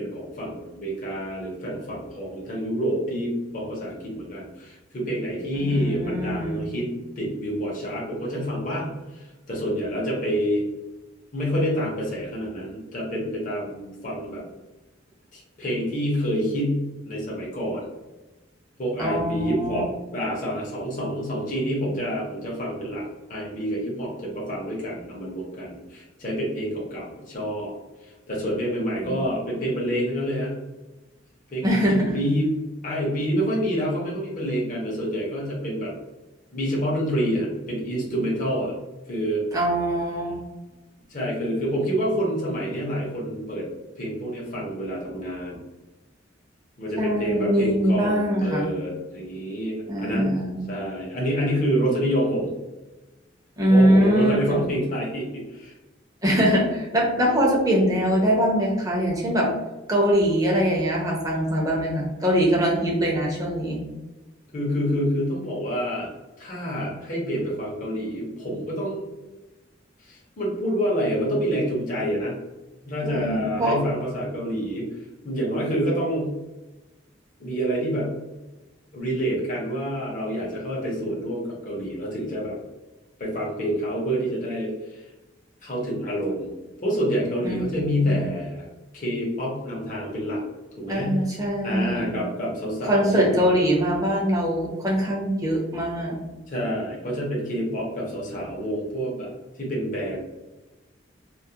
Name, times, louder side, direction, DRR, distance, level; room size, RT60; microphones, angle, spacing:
voice 1, 0.0-10.6 11.3-14.4 15.3-17.9 18.8-27.7 28.0-30.6 31.5-35.9 36.5-38.7 39.1-39.4 41.1-43.7 44.0-45.6 46.8-50.4 50.7-52.5 53.7-55.7 64.5-66.1 66.4-69.0 70.0-72.4 72.8-76.3 77.4-78.1 78.9-82.6 83.2-85.1 85.6-86.5 86.8-88.7 88.9-90.4 90.8-91.2 91.6-93.6 96.5-99.3 99.6-100.2, equal, 40° left, -5 dB, 0.6 m, -27 dB
voice 2, 5.5-6.6 19.0-19.8 29.0-29.2 31.6-32.1 39.5-40.4 47.0-48.7 49.9-50.7 53.6-54.6 56.2-59.5 59.9-63.8 73.0-73.8 87.4-88.3 90.9-92.2 92.8-96.2, equal, 20° right, -4 dB, 0.6 m, -22 dB
2.3 x 2.1 x 2.7 m, 1.1 s
head